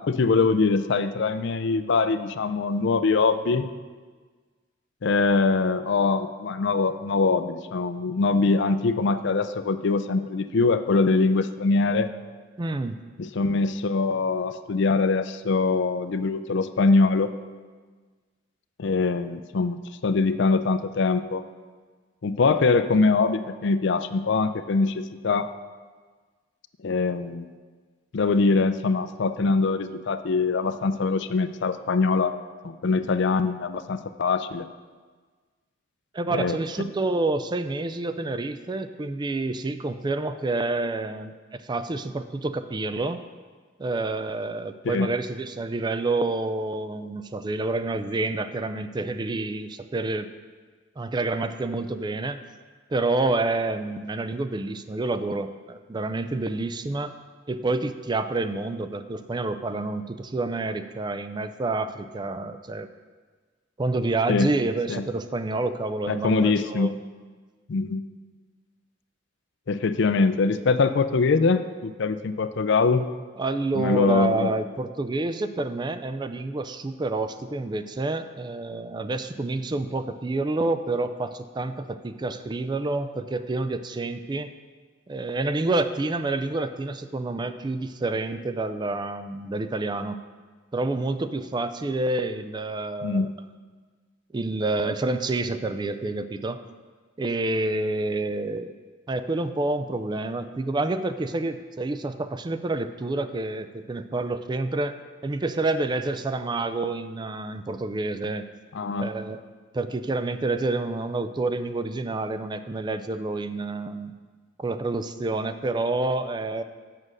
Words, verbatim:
Ti volevo dire, sai, tra i miei vari, diciamo, nuovi hobby, eh, ho ma, un nuovo, un nuovo hobby, diciamo, un hobby antico, ma che adesso coltivo sempre di più, è quello delle lingue straniere. Mm. Mi sono messo a studiare adesso di brutto lo spagnolo e insomma ci sto dedicando tanto tempo, un po' per come hobby perché mi piace, un po' anche per necessità. E devo dire, insomma, sto ottenendo risultati abbastanza velocemente, sai, lo spagnolo, insomma, per noi italiani è abbastanza facile. E guarda, ci ho E- vissuto sei mesi a Tenerife, quindi sì, confermo che è, è facile soprattutto capirlo. Eh, Poi magari se, se a livello, non so, se devi lavorare in un'azienda, chiaramente devi sapere anche la grammatica molto bene, però è, è una lingua bellissima, io l'adoro, è veramente bellissima e poi ti, ti apre il mondo perché lo spagnolo lo parlano in tutto Sud America, in mezza Africa, cioè quando viaggi sì, e sì, sapere lo spagnolo, cavolo, è è un comodissimo. vantaggio. Mhm. Effettivamente. Rispetto al portoghese, tu che abiti in Portogallo, come Allora, il lo... portoghese per me è una lingua super ostica invece, eh, adesso comincio un po' a capirlo, però faccio tanta fatica a scriverlo perché è pieno di accenti. Eh, è una lingua latina, ma è la lingua latina secondo me più differente dalla- dall'italiano. Trovo molto più facile il, Mm. il, il francese per dirti, hai capito? E eh, quello è un po' un problema. Ti dico, anche perché sai che cioè, io ho questa passione per la lettura che, che te ne parlo sempre e mi piacerebbe leggere Saramago in, eh, in portoghese, eh, Ah, perché chiaramente leggere un, un autore in lingua originale non è come leggerlo in, eh, con la traduzione, però eh,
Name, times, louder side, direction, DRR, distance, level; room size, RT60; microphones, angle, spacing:
voice 1, 0.0-3.7 5.0-12.1 13.2-17.3 18.8-21.4 22.2-25.5 26.8-27.5 28.1-32.3 32.6-34.7 36.3-36.6 44.8-45.1 64.3-64.6 64.9-65.1 66.1-66.9 67.7-68.0 69.7-73.1 73.7-74.5 93.0-93.3 108.7-109.2, left 4 dB, 65° left, 11 dB, 0.4 m, -23 dB
voice 2, 12.6-13.0 36.1-41.3 41.6-43.2 43.8-50.3 51.0-52.4 52.9-57.1 57.5-62.9 63.8-67.0 73.4-84.5 85.1-90.2 90.7-93.3 94.3-96.6 97.2-98.7 99.1-105.0 105.2-108.5 109.0-109.4 109.7-114.2 114.6-116.6, right 2 dB, 20° right, 10 dB, 0.4 m, -28 dB
7.6 x 6.2 x 6.5 m, 1.4 s
head